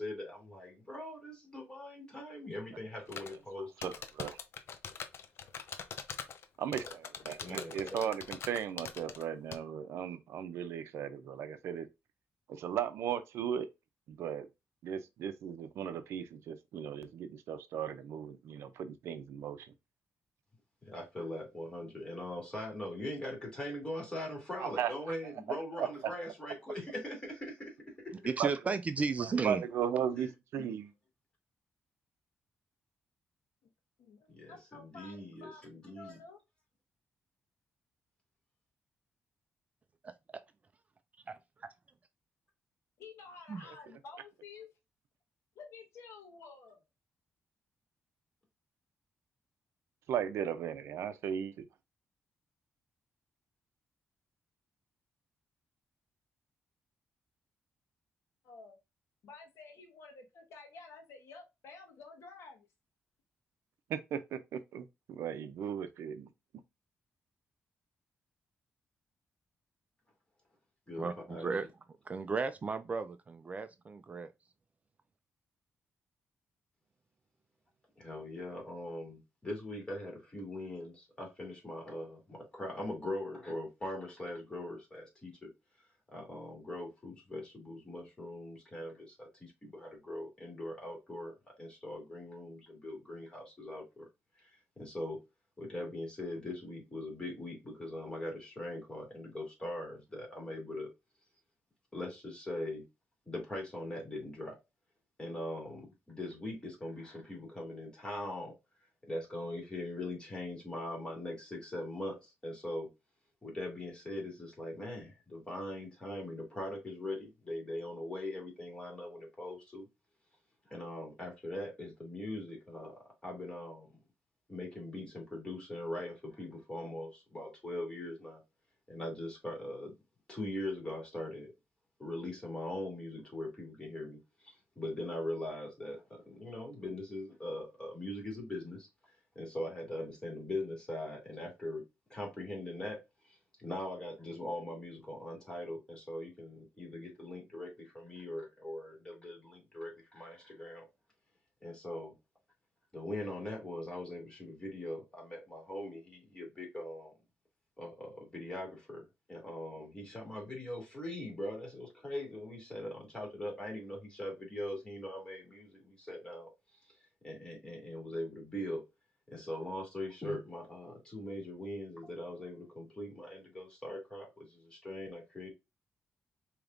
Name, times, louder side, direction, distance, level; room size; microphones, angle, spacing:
voice 1, 0.0-3.9 7.4-8.0 20.8-27.7 34.3-36.2 70.9-71.5 78.0-85.5 86.1-94.1 94.4-94.5 94.8-95.2 95.6-100.9 101.9-102.8 103.3-104.6 105.2-108.6 109.0-112.9 113.4-119.9 120.7-123.9 124.5-128.4 128.9-129.9 130.3-131.5 132.0-138.9 139.3-141.8 142.1-150.9 151.6-152.2 152.9-157.1 157.8-166.5 167.2-168.8 169.3-175.5, left 1 dB, 20° left, 2.4 m, -41 dB
sound 1, 3.1-3.4 3.8-6.4 6.7-9.2 9.5-9.6, left 7 dB, 65° left, 0.6 m, -42 dB
voice 2, 3.6-4.4 6.6-11.9 12.5-13.7 14.1-14.5 14.8-19.7 24.6-24.9 25.2-25.9 28.4-28.5 29.2-30.9 43.6-43.8 50.1-51.7 63.9-66.3, right 9 dB, 90° right, 0.5 m, -37 dB
voice 3, 28.2-29.6 40.0-40.4 41.3-41.7 43.5-43.7 71.0-71.7 72.1-74.3, right 4 dB, 30° right, 0.4 m, -35 dB
voice 4, 34.0-36.4 43.0-44.7 45.5-46.8 58.4-58.8 59.2-62.7, left 4 dB, 85° left, 1.2 m, -52 dB
4.9 x 2.9 x 2.5 m
cardioid pair, 115°, 5 cm